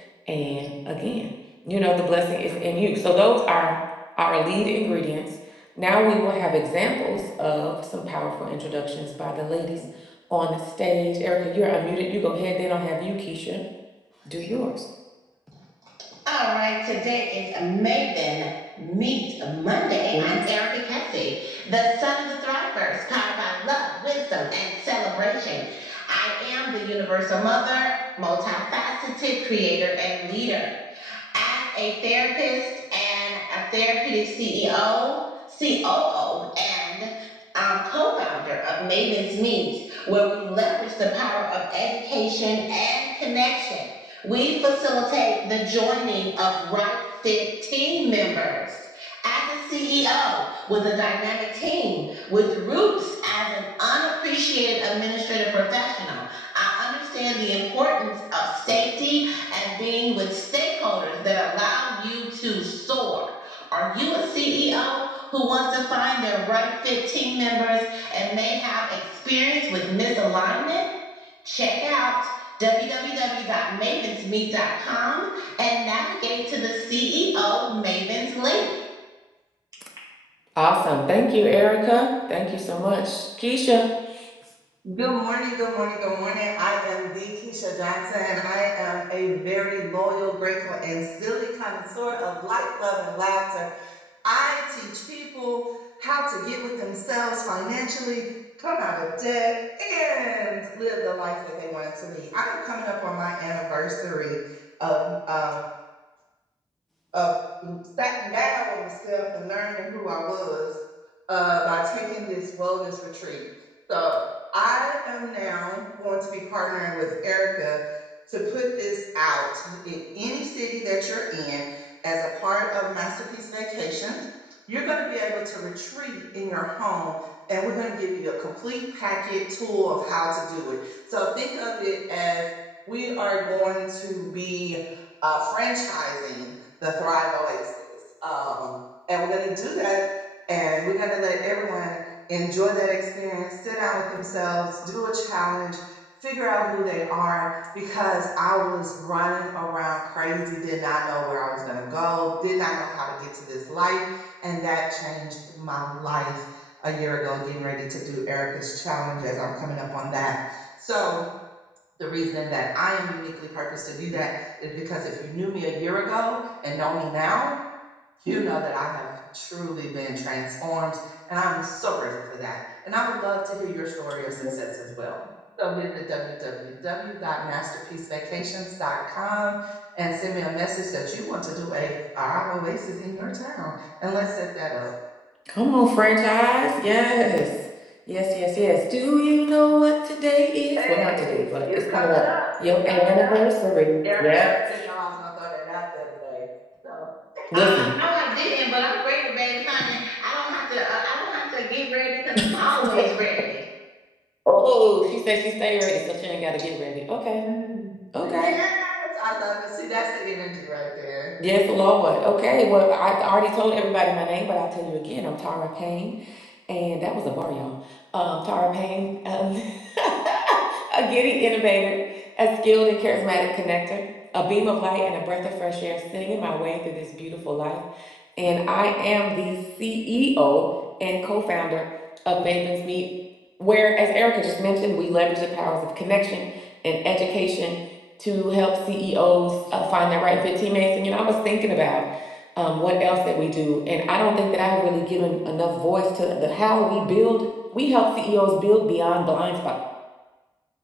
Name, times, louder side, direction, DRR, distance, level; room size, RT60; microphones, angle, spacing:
voice 1, 0.3-1.3 1.6-3.8 4.2-5.3 5.8-9.8 10.3-13.7 14.3-14.8 20.1-20.4 80.6-84.3 174.3-174.5 185.5-187.5 188.1-191.7 191.9-192.3 192.6-194.5 197.5-197.9 202.3-202.5 203.0-203.1 204.5-207.5 208.1-208.6 211.4-217.8 218.1-224.0 224.3-230.7 231.0-231.8 232.3-233.1 233.6-237.8 238.2-249.7, equal, ahead, -3 dB, 0.7 m, -22 dB
voice 2, 16.2-78.8 197.5-203.6, equal, 45° right, -5 dB, 1.3 m, -24 dB
voice 3, 84.8-95.6 96.0-98.3 98.6-105.6 107.1-110.7 111.3-113.4 113.9-114.2 114.5-117.8 118.3-124.2 124.7-132.4 132.9-136.5 136.8-137.8 138.2-138.8 139.1-140.0 140.5-142.0 142.3-147.5 147.7-161.2 162.0-167.6 168.2-172.6 172.8-175.2 175.6-184.9 190.8-193.4 194.0-196.5 196.8-197.1 197.3-197.5 207.3-211.3, right 1 dB, 85° right, -4 dB, 1.0 m, -27 dB
6.7 x 2.7 x 2.3 m, 1.1 s
wide cardioid pair, 130°, 9 cm